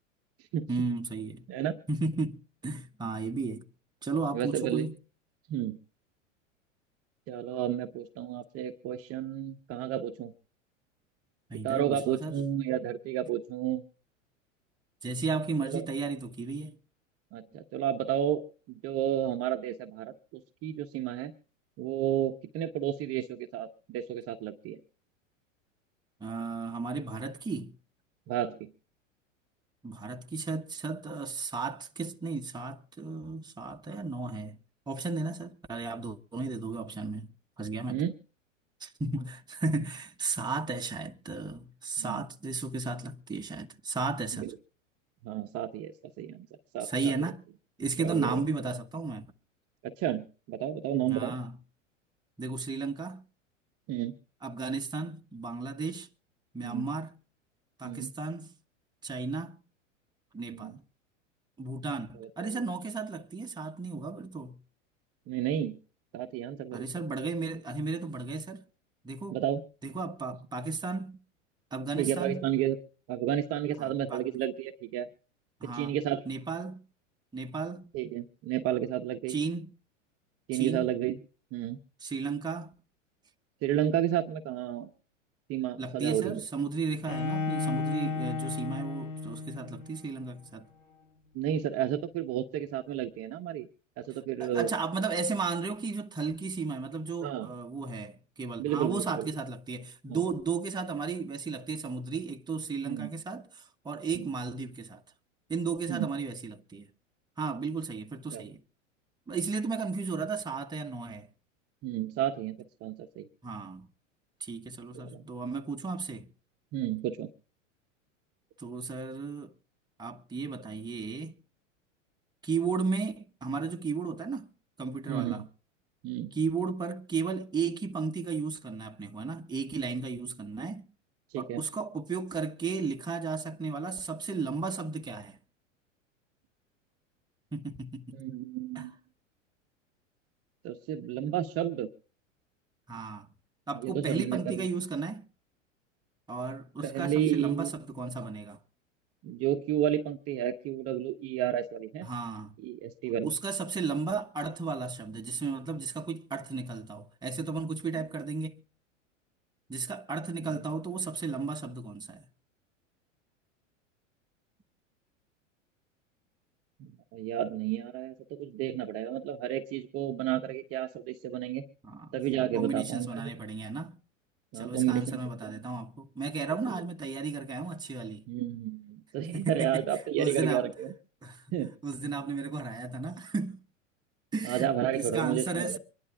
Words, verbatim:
हम्म, सही है ना? है। हाँ, ये भी है। चलो आप वैसे पूछो बल्कि, कोई। हम्म, चलो अब मैं पूछता हूँ आपसे एक क्वेश्चन। कहाँ का पूछूं? इधर सितारों का पूछ लो सर। पूछूं या धरती का पूछूं? जैसी आपकी मर्जी, चलो, तैयारी तो की हुई है। अच्छा चलो आप बताओ। जो हमारा देश है भारत, उसकी जो सीमा है वो कितने पड़ोसी देशों के साथ देशों के साथ लगती है? अ, हमारे भारत की भारत की। भारत की शायद शायद अ, सात किस नहीं, सात अ, सात है या नौ है। ऑप्शन देना सर, अरे आप दो- दोनों ही दे दोगे ऑप्शन में, फंस गया मैं हम्म। तो। सात है शायद, अ, हम्म, सात देशों के साथ लगती है शायद, सात है सर। बिल्कुल। हाँ, सात ही है इसका सही आंसर, सात के सही है साथ ही ना? लगती है। इसके तो बहुत नाम भी बढ़िया। बता सकता हूँ मैं। अच्छा, बताओ बताओ नाम बताओ। हाँ, देखो, श्रीलंका, हम्म। अफगानिस्तान, बांग्लादेश, हम्म। म्यांमार, हम्म। पाकिस्तान, चाइना, नेपाल, भूटान। बहुत अरे सर, बढ़िया। नौ के साथ लगती है, सात नहीं होगा फिर तो। नहीं नहीं, सात ही आंसर फिर अरे सर इसका। बढ़ गए मेरे, अरे मेरे तो बढ़ गए सर। देखो, बताओ। देखो आप, पा, पाकिस्तान, ठीक है, अफगानिस्तान, पाकिस्तान के अफगानिस्तान के हाँ साथ में पा, हल्की सी लगती है, ठीक है। फिर चीन के हाँ, साथ? नेपाल, नेपाल, ठीक है, नेपाल के साथ लग गई। चीन, चीन के चीन, साथ लग गई। हम्म। श्रीलंका। श्रीलंका के साथ में कहाँ सीमा लगती सजा है हो रही सर, है? समुद्री रेखा है ना अपनी, समुद्री अ, जो सीमा है वो, तो उसके साथ लगती है श्रीलंका के साथ। नहीं सर, ऐसे तो फिर बहुत से के साथ में लगती है ना हमारी। ऐसे तो फिर अ- अच्छा, आप मतलब ऐसे मान रहे हो कि जो थल की सीमा है, मतलब जो अ, हाँ, वो है केवल, हाँ बिल्कुल वो बिल्कुल साथ के बिल्कुल। साथ लगती है। हाँ। दो दो के साथ हमारी वैसी लगती है समुद्री, एक तो श्रीलंका हम्म। के साथ और एक हम्म। मालदीव के साथ। इन दो के साथ हम्म। हमारी वैसी लगती है। हाँ बिल्कुल सही है, फिर तो सही चलो। है। इसलिए तो मैं कंफ्यूज हो रहा था, सात है या नौ है। हम्म, साथ ही है सर, इसका आंसर सही। हाँ ठीक है, चलो सर, चलो। तो अब मैं पूछूं आपसे। हम्म, पूछो। तो सर, आप ये बताइए, कीबोर्ड में, हमारा जो कीबोर्ड होता है ना, कंप्यूटर हम्म। वाला, हम्म। कीबोर्ड पर केवल एक ही पंक्ति का यूज करना है अपने को, है ना, एक ही लाइन का यूज करना है। और ठीक है। उसका उपयोग करके लिखा जा सकने वाला सबसे लंबा शब्द क्या है? हम्म, सबसे लंबा शब्द? हाँ, ये आपको तो सर पहली मैंने पंक्ति का कभी, यूज करना है, और उसका पहली, सबसे लंबा शब्द कौन सा बनेगा? जो क्यू वाली पंक्ति है, Q W E R S वाली है, हाँ, ई एस टी वाली। उसका सबसे लंबा अर्थ वाला शब्द, जिसमें मतलब जिसका कोई अर्थ निकलता हो, ऐसे तो अपन कुछ भी टाइप कर देंगे, जिसका अर्थ निकलता हो, तो वो सबसे लंबा शब्द कौन सा है? याद नहीं आ रहा है ऐसा, तो कुछ देखना पड़ेगा, मतलब हर एक चीज को बना करके क्या शब्द इससे बनेंगे, हाँ, तभी जाके बता कॉम्बिनेशंस पाऊंगा बनाने ऐसे। पड़ेंगे, है ना। हाँ, चलो, इसका आंसर कॉम्बिनेशन मैं बता सकते हैं। देता हूँ आपको, मैं कह रहा हूँ ना, आज मैं बिल्कुल। तैयारी करके आया हूँ अच्छी वाली। हम्म, सही है। अरे आज आप तैयारी उस दिन करके आ आप रखे हो। उस दिन आपने मेरे को हराया था ना। आज आप हरा के इसका छोड़ोगे मुझे, आंसर इसका है, मतलब।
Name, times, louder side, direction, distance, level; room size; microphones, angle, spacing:
voice 1, 0.7-1.4 1.9-3.7 4.0-5.0 11.5-12.4 15.0-16.8 26.2-27.7 29.8-34.6 34.9-37.3 37.6-38.0 38.8-44.5 46.8-47.4 47.8-49.3 51.1-51.5 52.4-53.2 54.4-56.1 56.5-57.1 57.8-58.5 59.0-59.6 60.3-60.8 61.6-64.6 66.7-68.6 69.0-69.4 69.8-71.2 71.7-72.4 73.8-74.3 75.6-76.0 76.2-76.8 77.3-77.9 79.3-79.7 80.5-80.9 82.0-82.7 85.8-90.7 94.4-105.0 105.5-106.9 107.4-108.6 109.3-111.3 113.4-113.9 114.4-116.2 118.6-119.5 120.0-121.4 122.4-124.5 124.8-125.5 126.3-130.9 131.4-135.4 137.5-138.2 138.7-138.9 142.9-143.3 143.7-145.3 146.3-148.6 152.0-152.6 153.2-158.6 159.7-162.2 171.8-172.1 172.5-174.0 174.5-178.2 179.3-180.7 181.2-181.4 181.8-183.6 184.3-185.8, right 4 dB, 10° right, 1.5 m, -34 dB
voice 2, 1.5-1.8 4.3-4.9 5.5-5.8 7.3-10.3 11.6-13.8 15.6-15.8 17.3-18.4 18.8-21.3 21.8-24.8 28.3-28.7 37.9-38.1 42.0-42.2 44.3-44.5 45.2-46.5 46.7-47.1 48.0-48.4 49.8-51.3 53.9-54.1 56.6-56.9 57.8-58.1 60.5-60.7 62.2-62.5 65.3-65.8 66.1-66.8 69.3-69.6 72.0-72.8 73.1-75.1 75.6-76.2 77.9-79.4 80.5-81.2 81.5-81.8 83.6-84.9 85.5-86.4 91.3-93.7 94.0-94.7 97.2-97.5 98.6-99.3 100.1-100.2 102.9-103.1 104.1-104.3 105.9-106.1 108.3-108.4 111.8-113.3 114.9-115.2 116.7-117.3 125.1-125.5 126.0-126.3 131.3-131.6 138.1-138.9 140.6-141.9 143.8-144.7 146.8-147.7 149.2-152.1 152.6-153.3 160.5-160.6 166.8-171.6 172.1-173.3 174.5-175.5 176.7-176.8 178.3-180.9 181.5-181.7 184.4-185.8, right 11 dB, 40° right, 1.2 m, -31 dB
Bowed string instrument, 87.1-90.0, left 4 dB, 85° left, 2.0 m, -33 dB
25.5 x 11.0 x 3.5 m
hypercardioid pair, 95°, 38 cm